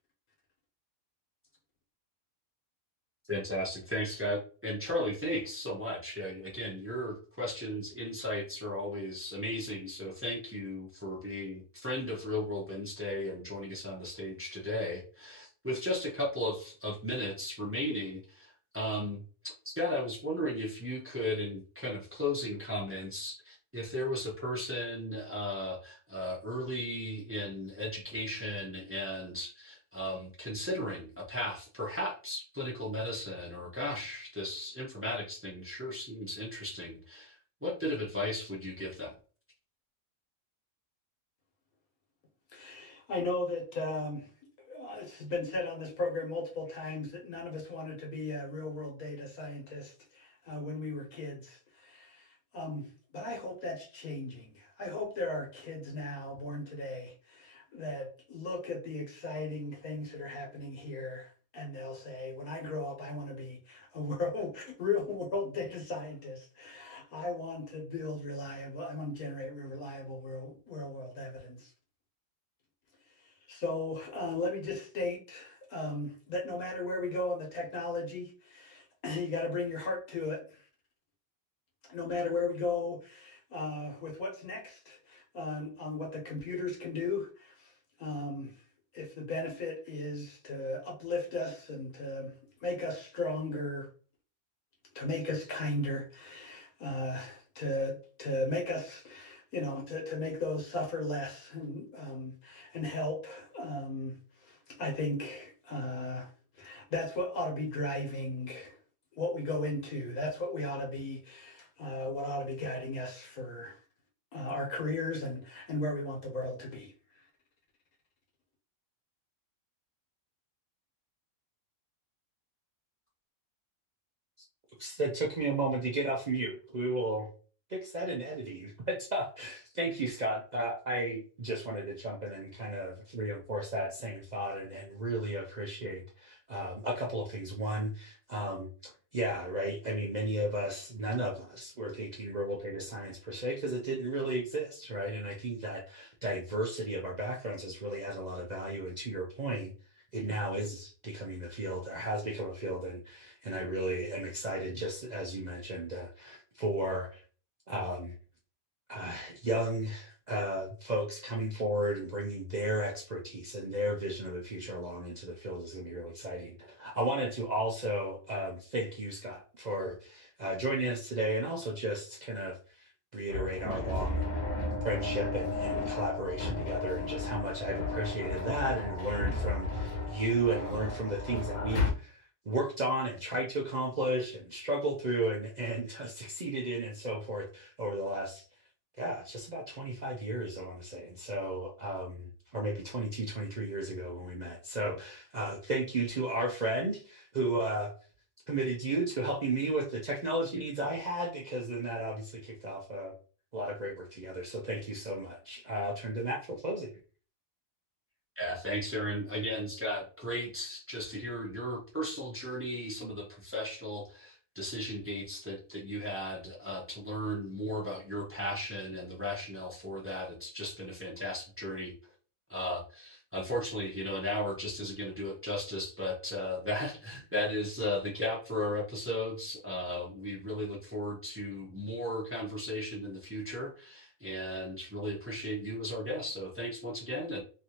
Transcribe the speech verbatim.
Fantastic. Thanks, Scott. And Charlie, thanks so much. Yeah, again, your questions, insights are always amazing. So thank you for being friend of Real World Wednesday and joining us on the stage today. With just a couple of, of minutes remaining, um, Scott, I was wondering if you could, in kind of closing comments, if there was a person uh, uh, early in education and Um, considering a path, perhaps clinical medicine, or gosh, this informatics thing sure seems interesting, what bit of advice would you give them? I know that um, this has been said on this program multiple times that none of us wanted to be a real world data scientist uh, when we were kids. Um, but I hope that's changing. I hope there are kids now born today that look at the exciting things that are happening here and they'll say, when I grow up, I want to be a world, real world data scientist. I want to build reliable, I want to generate reliable real, real world evidence. So uh, let me just state um, that no matter where we go in the technology, you got to bring your heart to it. No matter where we go uh, with what's next um, on what the computers can do, Um, if the benefit is to uplift us and to make us stronger, to make us kinder, uh, to to make us, you know, to, to make those suffer less and, um, and help, um, I think uh, that's what ought to be driving what we go into. That's what we ought to be, uh, what ought to be guiding us for uh, our careers and, and where we want the world to be. That took me a moment to get off mute. We will fix that in editing. But uh, thank you, Scott. Uh, I just wanted to jump in and kind of reinforce that same thought and, and really appreciate um, a couple of things. One, um, yeah, right. I mean, many of us, none of us were thinking real world data science per se because it didn't really exist, right? And I think that diversity of our backgrounds has really has a lot of value. And to your point, it now is becoming the field, or has become a field, and and I really am excited, just as you mentioned, uh, for um, uh, young uh, folks coming forward and bringing their expertise and their vision of the future along into the field is going to be really exciting. I wanted to also um, thank you, Scott, for uh, joining us today, and also just kind of reiterate our long friendship and, and collaboration together, and just how much I've appreciated that and learned from you and learned from the things that we've worked on and tried to accomplish and struggled through and, and succeeded in and so forth over the last, yeah, just about twenty-five years, I want to say. And so, um, or maybe twenty-two, twenty-three years ago when we met. So uh, thank you to our friend who uh, committed you to helping me with the technology needs I had, because then that obviously kicked off a, a lot of great work together. So thank you so much. Uh, I'll turn to Matt for closing. Yeah, thanks, Aaron. Again, Scott, great just to hear your personal journey, some of the professional decision gates that, that you had uh, to learn more about your passion and the rationale for that. It's just been a fantastic journey. Uh, unfortunately, you know, an hour just isn't going to do it justice, but uh, that that is uh, the cap for our episodes. Uh, we really look forward to more conversation in the future and really appreciate you as our guest. So thanks once again. And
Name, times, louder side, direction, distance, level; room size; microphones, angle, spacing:
voice 1, 3.3-19.2 19.6-37.4 37.6-39.1 208.4-221.9 222.5-237.4, left 1 dB, 10° right, 0.7 m, -36 dB
voice 2, 42.5-44.3 44.7-52.3 52.5-71.7 73.5-80.6 81.9-87.7 88.0-88.5 88.9-92.3 92.6-93.9 94.9-106.3 106.5-108.8 109.1-113.8 114.3-116.9, left 2 dB, 90° left, 1.6 m, -36 dB
voice 3, 124.8-127.3 127.7-149.7 150.1-157.2 157.7-158.1 158.9-174.3 174.8-188.4 189.0-197.9 198.5-203.1 203.5-206.9, right 1 dB, 50° right, 0.5 m, -34 dB
sound 1, 173.3-181.9, left 3 dB, 70° left, 1.2 m, -33 dB
3.2 x 2.7 x 2.9 m
omnidirectional pair, 1.5 m